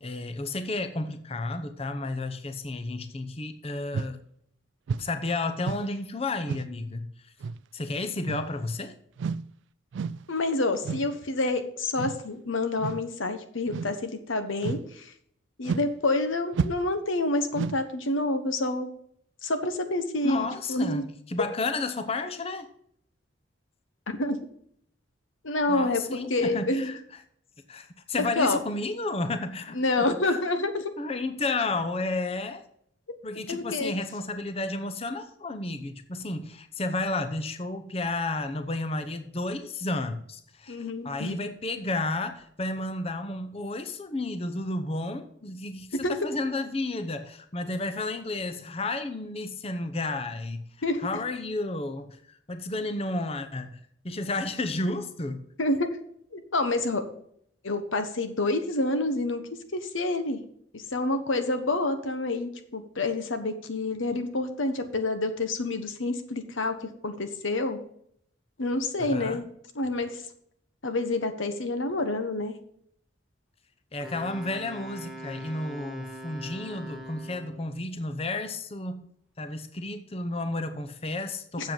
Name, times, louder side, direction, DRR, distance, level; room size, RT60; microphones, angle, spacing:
voice 1, 0.0-4.2 5.0-7.3 7.7-8.9 20.2-22.7 25.7-27.0 27.7-30.4 31.0-32.6 33.2-50.6 51.0-53.8 54.0-55.4 69.0-69.4 73.9-81.7, left 2 dB, 30° left, 9 dB, 0.7 m, -32 dB
sound 1, 3.9-4.2 4.9-5.2 5.7-5.9 6.5-6.7 7.4-7.6 8.2-8.6 9.2-9.5 9.9-10.2 10.8-11.2 12.0-12.2 12.8-13.1 13.7-14.0 14.6-14.9 15.6-15.9 16.5-17.0 17.5-17.9, right 5 dB, 65° right, 0.3 m, -32 dB
voice 2, 10.3-15.1 15.6-18.9 19.4-21.1 24.1-24.4 25.4-26.0 26.3-26.9 28.4-28.6 29.7-30.9 33.5-33.9 40.7-41.4 46.0-46.2 50.8-51.1 55.6-55.9 56.3-57.0 57.6-59.4 59.7-60.4 60.7-67.8 68.6-69.5 69.7-70.2 70.8-72.5 81.6-81.7, left 2 dB, 75° left, 8 dB, 1.2 m, -28 dB
Wind instrument woodwind instrument, 74.0-77.7, right 1 dB, ahead, 1.1 m, -42 dB
7.5 x 7.5 x 5.5 m, 0.68 s
head